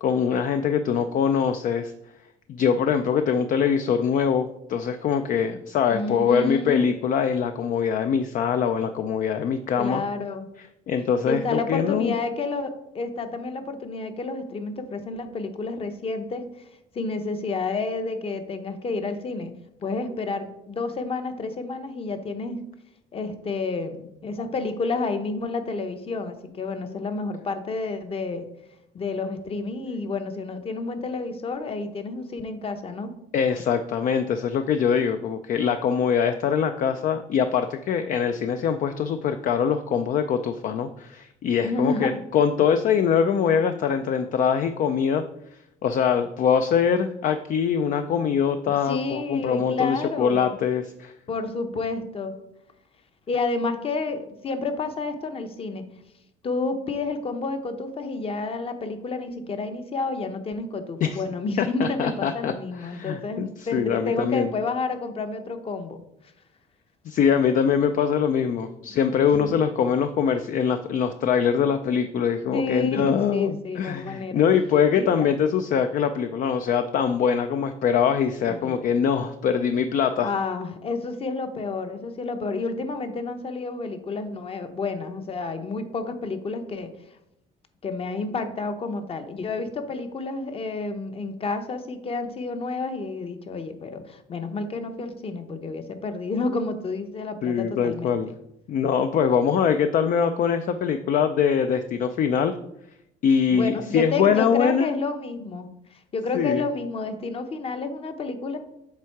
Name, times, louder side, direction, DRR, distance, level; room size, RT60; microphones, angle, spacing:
voice 1, 0.0-1.9 2.5-10.0 10.9-12.1 33.3-45.2 45.8-51.1 61.0-61.2 61.6-64.5 67.1-80.3 97.4-98.3 98.7-102.5 103.2-104.9 106.3-106.6, left 7 dB, 50° left, 8 dB, 0.4 m, -23 dB
voice 2, 5.9-6.9 9.8-10.5 11.2-16.5 16.9-19.5 19.8-22.6 23.1-28.4 28.9-33.1 41.6-42.2 48.8-50.6 51.3-52.4 53.3-55.9 56.4-66.0 69.3-69.5 72.5-74.4 75.0-75.2 78.4-78.9 80.2-86.9 87.8-98.2 103.5-105.7 106.1-108.6, left 3 dB, 35° left, 8 dB, 0.8 m, -30 dB
7.4 x 3.5 x 4.6 m, 0.82 s
cardioid pair, 110°, 17 cm